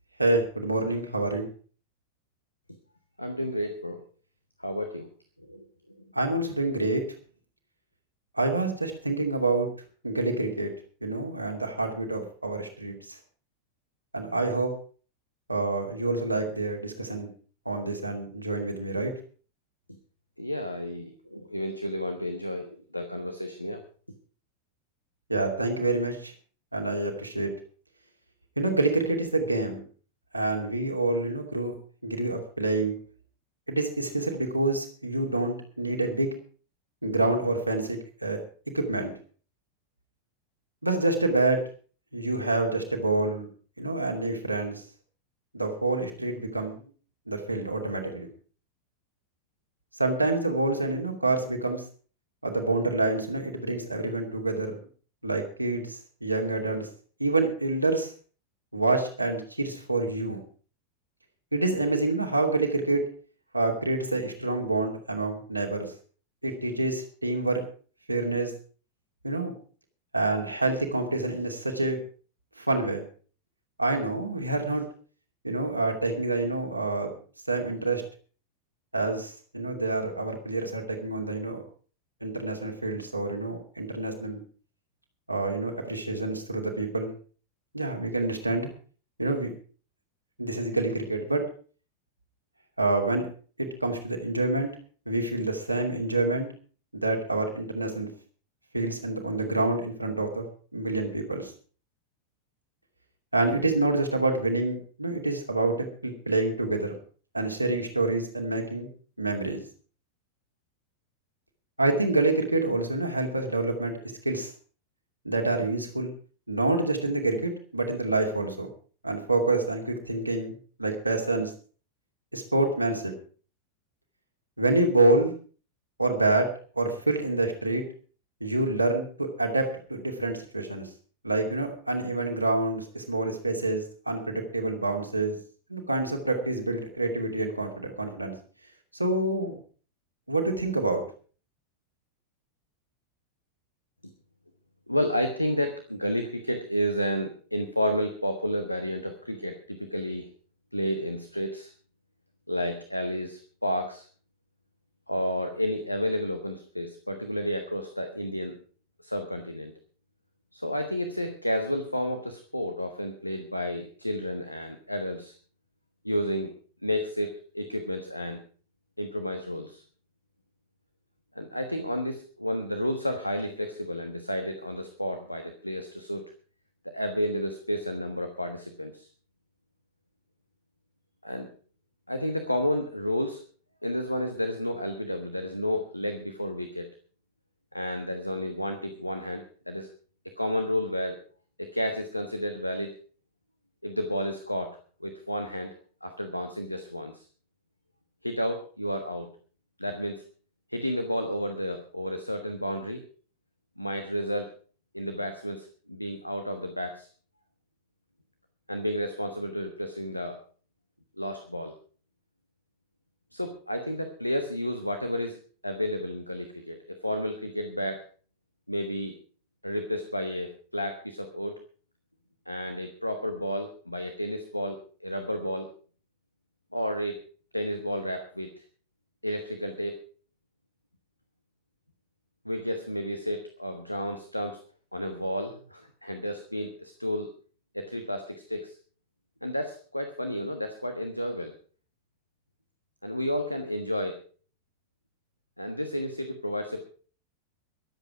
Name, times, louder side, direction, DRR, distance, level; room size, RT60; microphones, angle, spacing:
voice 1, 0.2-1.5 6.1-7.0 8.4-9.7 10.0-10.7 11.0-13.2 14.1-14.7 15.5-17.3 17.6-19.1 25.3-26.3 26.7-27.5 28.6-29.8 30.3-31.7 32.0-32.9 33.7-36.3 37.0-38.4 38.7-39.1 40.8-41.6 42.1-43.5 43.8-44.8 45.5-46.8 47.3-48.3 50.0-51.8 52.4-54.8 55.2-56.9 57.2-58.1 58.7-60.4 61.5-63.0 63.5-65.9 66.4-67.6 68.1-68.5 69.2-69.5 70.1-72.0 72.6-73.0 73.8-74.8 75.4-77.1 77.5-78.0 78.9-81.6 82.2-84.4 85.3-87.1 87.7-88.7 89.2-89.5 90.4-91.4 92.8-93.3 93.6-94.7 95.1-96.5 96.9-98.1 98.7-100.5 100.7-101.5 103.3-107.0 107.3-108.9 109.2-109.6 111.8-114.0 114.2-114.5 115.2-116.1 116.5-118.7 119.0-121.5 122.3-123.1 124.6-125.3 126.0-126.5 126.8-127.8 128.4-130.9 131.2-135.4 135.7-138.4 138.9-139.6 140.3-141.0, right 2 dB, 85° right, 2 dB, 2.7 m, -27 dB
voice 2, 3.2-4.0 4.6-5.1 5.4-5.6 20.4-23.8 144.9-150.3 150.7-151.7 152.5-154.0 155.1-158.6 159.0-159.7 160.5-165.3 166.0-166.5 166.8-168.4 169.0-169.8 171.3-176.2 176.8-179.1 181.2-181.5 182.1-183.4 183.8-186.9 187.7-189.9 190.4-191.2 191.6-192.9 193.8-195.7 196.0-197.3 198.2-199.3 199.8-200.2 200.7-203.0 203.8-204.5 204.9-207.1 208.7-210.4 211.2-211.7 213.3-215.4 215.6-218.0 218.7-219.1 219.6-221.6 222.5-225.7 226.7-227.3 227.5-228.6 229.2-230.0 232.4-234.6 234.9-237.3 237.7-238.8 239.4-241.5 243.0-244.2 245.6-246.9, equal, 90° left, 7 dB, 1.3 m, -31 dB
22.5 x 8.1 x 4.8 m, 0.41 s
figure-of-eight pair, 90°, 0 cm